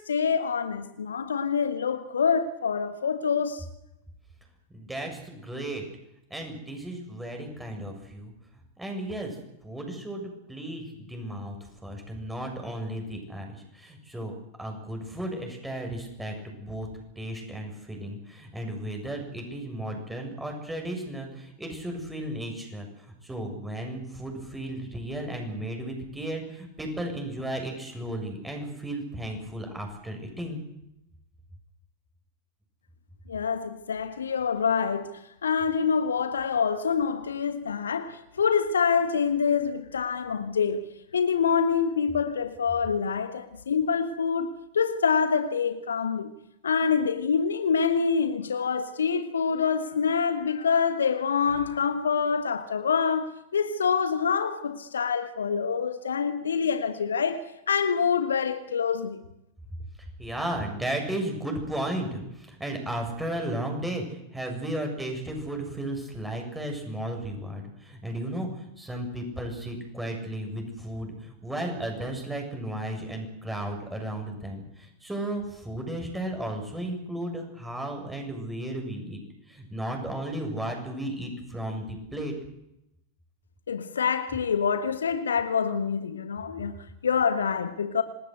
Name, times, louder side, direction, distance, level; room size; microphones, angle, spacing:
voice 1, 0.0-3.6 33.3-35.1 35.4-40.8 41.1-46.3 46.6-59.2 83.7-88.0, left 6 dB, 70° left, 1.5 m, -26 dB
voice 2, 4.7-5.8 6.3-8.3 8.8-9.4 9.6-11.6 11.8-14.3 14.6-16.9 17.2-22.9 23.2-30.6 60.2-64.0 64.3-79.2 79.5-82.3, right 1 dB, 5° right, 7.5 m, -34 dB
27.0 x 19.5 x 8.1 m
figure-of-eight pair, 90°, 0 cm